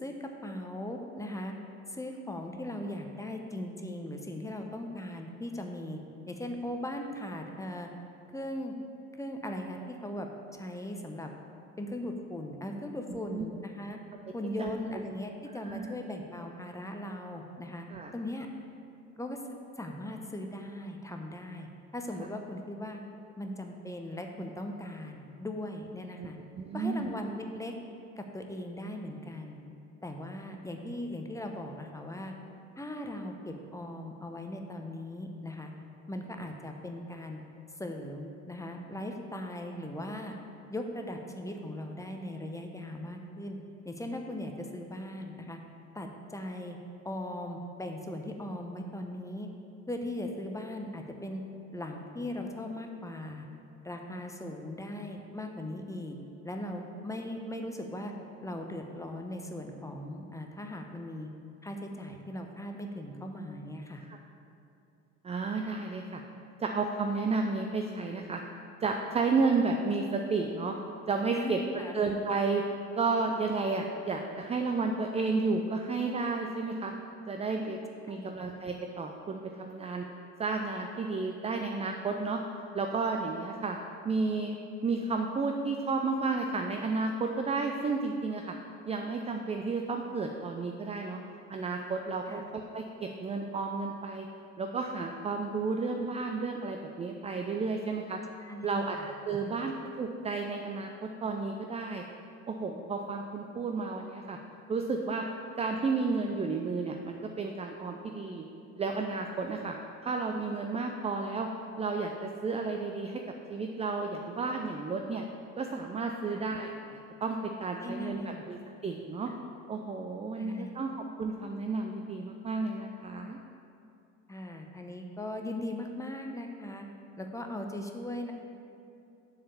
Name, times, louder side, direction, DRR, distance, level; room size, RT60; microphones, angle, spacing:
voice 1, 0.0-1.5 1.9-6.0 6.3-7.9 8.3-8.7 9.2-10.3 10.5-11.3 11.8-14.0 14.3-17.9 18.1-18.5 19.2-19.4 19.8-23.0 23.4-26.4 26.7-27.7 28.2-29.6 30.0-32.3 32.8-35.7 36.1-37.4 37.8-40.4 40.7-43.6 43.8-45.6 45.9-46.8 47.0-49.5 49.9-51.4 51.7-53.5 53.8-56.2 56.4-58.1 58.4-61.3 61.6-64.0 71.3-72.0 78.1-78.5 92.3-92.4 98.4-99.1 99.6-99.7 116.3-116.4 117.8-118.4 119.2-119.3 120.4-120.7 124.3-126.8 127.2-128.3, left 1 dB, 10° left, 3 dB, 0.8 m, -39 dB
voice 2, 26.6-27.1 64.1-64.2 65.2-66.2 66.6-68.4 68.8-70.7 71.1-72.6 73.0-76.9 77.3-77.8 78.1-80.0 80.4-82.4 82.7-83.8 84.0-84.6 84.8-88.5 88.9-91.2 91.5-94.3 94.6-98.2 98.6-99.0 99.3-102.0 102.5-104.4 104.7-105.2 105.6-108.4 108.8-109.7 110.0-111.5 111.8-113.2 113.5-115.2 115.6-118.2 118.5-119.3 119.7-120.9 121.2-123.4, right 4 dB, 15° right, 3 dB, 0.4 m, -32 dB
7.3 x 4.9 x 6.8 m, 2.6 s
figure-of-eight pair, 60°, 41 cm